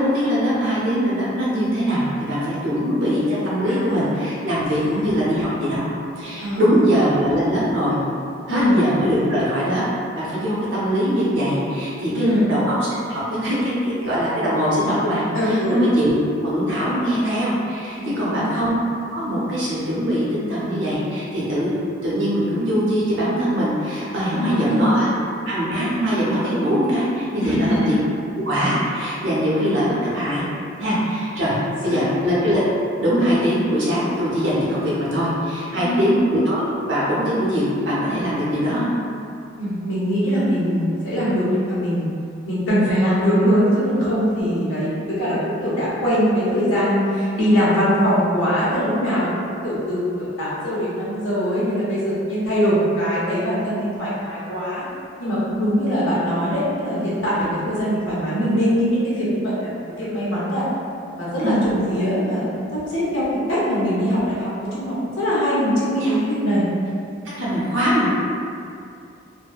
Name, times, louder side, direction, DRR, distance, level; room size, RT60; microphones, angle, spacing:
voice 1, 0.0-5.8 6.2-8.0 8.5-9.8 10.1-18.8 19.1-21.7 22.0-25.1 25.5-28.0 28.4-30.5 30.8-31.5 31.8-32.6 33.0-36.6 36.9-38.9 53.6-53.7 57.2-57.5 61.4-61.8 66.0-66.1 67.2-68.1, equal, 75° right, -8 dB, 0.7 m, -22 dB
voice 2, 3.7-5.2 6.4-6.8 8.5-8.8 12.1-12.5 15.3-15.8 18.0-18.5 24.3-24.9 27.4-27.9 31.9-32.0 35.8-36.1 39.6-42.0 42.5-44.9 45.2-54.8 55.2-60.6 61.2-61.6 61.9-62.4 62.9-66.6, equal, 90° left, -9 dB, 0.8 m, -22 dB
2.6 x 2.1 x 2.3 m, 2.5 s
head